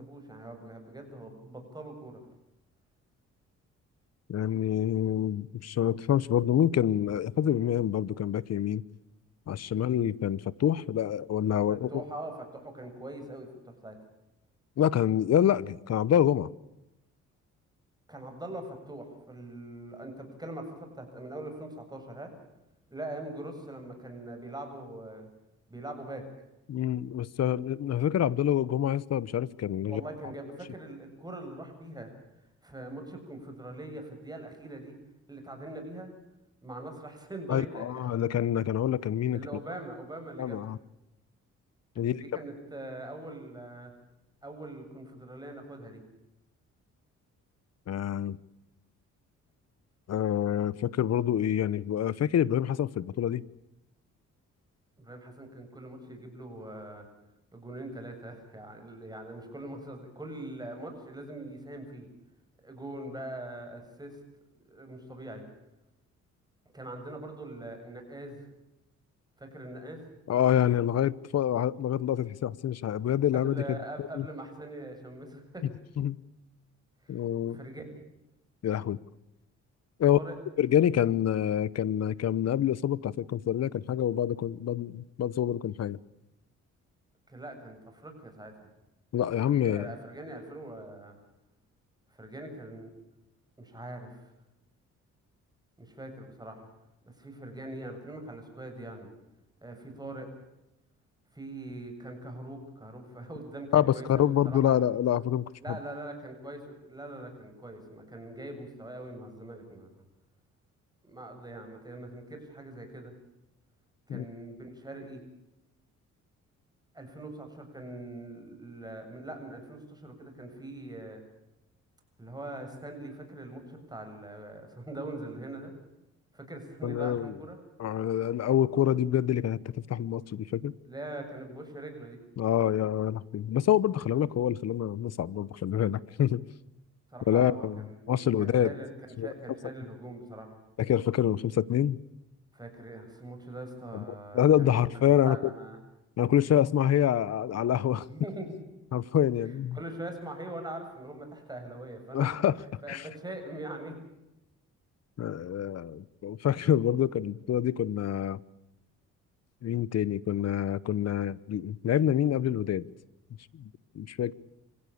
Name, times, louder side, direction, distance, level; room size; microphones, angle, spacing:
voice 1, 0.0-2.2 11.9-14.0 18.1-22.3 22.9-25.3 25.7-26.2 29.9-32.1 32.6-35.0 35.3-36.1 36.6-37.9 39.3-40.7 42.0-43.9 44.4-46.0 55.0-57.1 57.5-62.1 62.6-64.2 64.6-65.4 66.7-68.5 69.4-70.1 73.3-75.7 77.0-77.2 77.5-78.1 80.1-80.3 87.3-88.7 89.5-91.2 92.1-92.9 93.6-94.3 95.8-96.7 97.1-99.1 99.6-100.3 101.3-104.8 105.6-109.9 111.0-113.1 114.1-115.2 116.9-121.2 122.2-125.7 126.3-127.6 130.9-132.2 137.1-138.9 139.2-140.6 142.5-145.8 148.1-148.5 149.5-152.3 152.8-154.0, right 1 dB, 15° right, 7.3 m, -42 dB
voice 2, 4.3-8.8 9.5-12.0 14.8-16.5 26.7-30.0 37.5-39.5 40.4-40.8 42.0-42.2 47.9-48.4 50.1-53.4 70.3-74.3 76.0-76.2 77.1-77.6 78.6-79.0 80.0-80.2 80.6-86.0 89.1-89.9 103.7-105.8 114.1-114.2 126.8-127.3 127.8-130.7 132.4-136.4 137.3-137.8 138.1-138.7 139.2-139.3 140.8-142.0 143.9-144.0 144.3-145.5 146.2-148.1 148.9-149.8 152.1-152.5 152.9-153.0 155.2-158.4 159.6-162.9 163.5-164.3, left 10 dB, 55° left, 1.0 m, -27 dB
26.0 x 16.0 x 8.6 m
cardioid pair, 90°, 30 cm